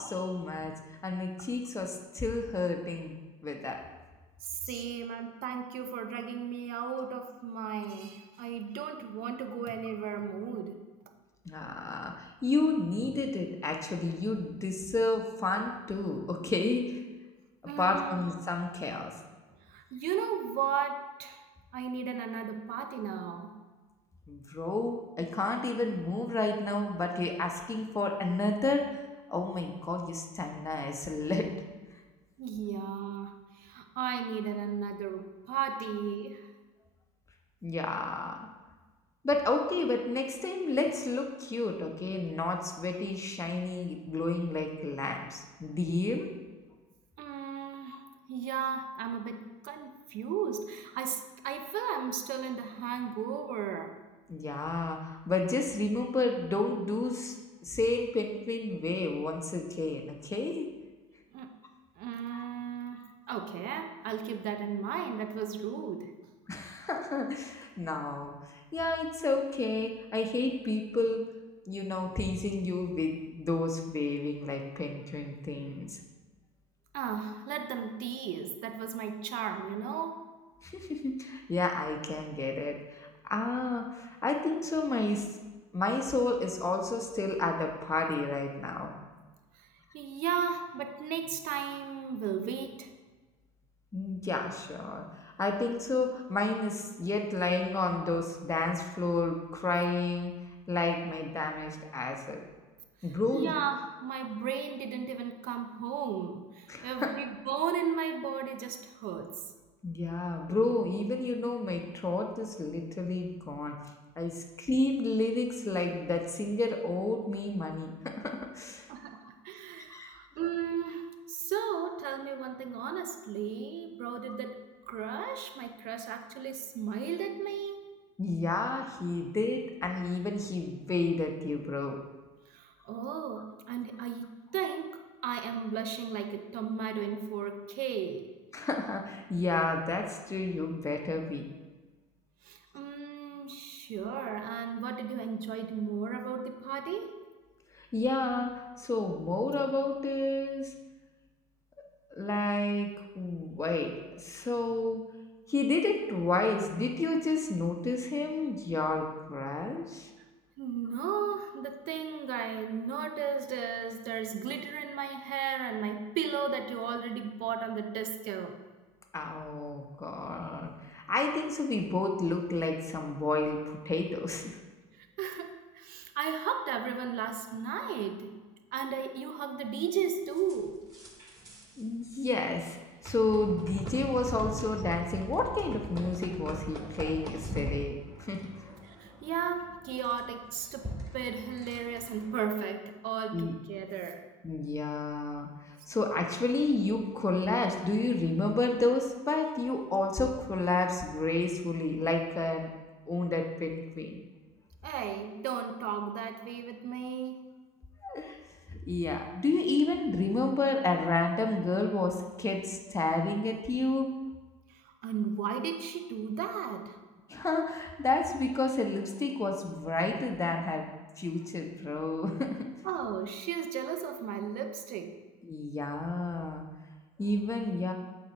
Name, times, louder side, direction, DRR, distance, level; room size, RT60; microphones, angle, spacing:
voice 1, 0.0-3.8 11.4-17.0 17.8-19.2 24.3-29.0 29.3-31.5 37.6-38.5 39.2-46.3 54.3-57.4 57.6-60.7 62.3-62.4 62.9-63.1 66.5-71.2 71.7-76.0 80.6-85.2 85.7-88.9 93.9-100.3 100.7-102.5 103.0-103.6 106.7-107.1 109.8-113.7 114.2-118.9 119.9-120.2 128.2-132.0 138.5-141.4 147.7-150.7 152.2-152.9 153.1-155.0 155.5-160.1 169.1-174.5 181.8-182.8 183.0-188.8 193.3-193.5 194.4-202.7 203.1-204.2 208.0-208.4 208.7-214.1 217.3-220.8 221.2-222.5 225.4-226.7 227.2-227.9, left 3 dB, 15° left, 3 dB, 0.9 m, -31 dB
voice 2, 4.6-10.9 17.7-18.2 19.7-21.4 21.7-23.6 32.4-36.5 47.2-48.0 48.3-53.9 61.3-61.5 62.0-66.1 76.9-80.2 89.6-89.7 89.9-92.9 103.3-109.3 118.9-119.2 119.4-124.5 124.9-127.8 132.5-138.3 142.4-147.1 160.6-168.6 175.0-178.3 178.7-180.8 188.8-190.9 191.1-194.2 204.8-207.4 214.7-217.0 222.8-225.1, right 8 dB, 55° right, 6 dB, 0.7 m, -35 dB
sound 1, 180.4-181.8 182.1-182.3 183.0-192.3, right 1 dB, 20° right, 1.7 m, -41 dB
7.5 x 2.9 x 4.3 m, 1.3 s
hypercardioid pair, 70°, 18 cm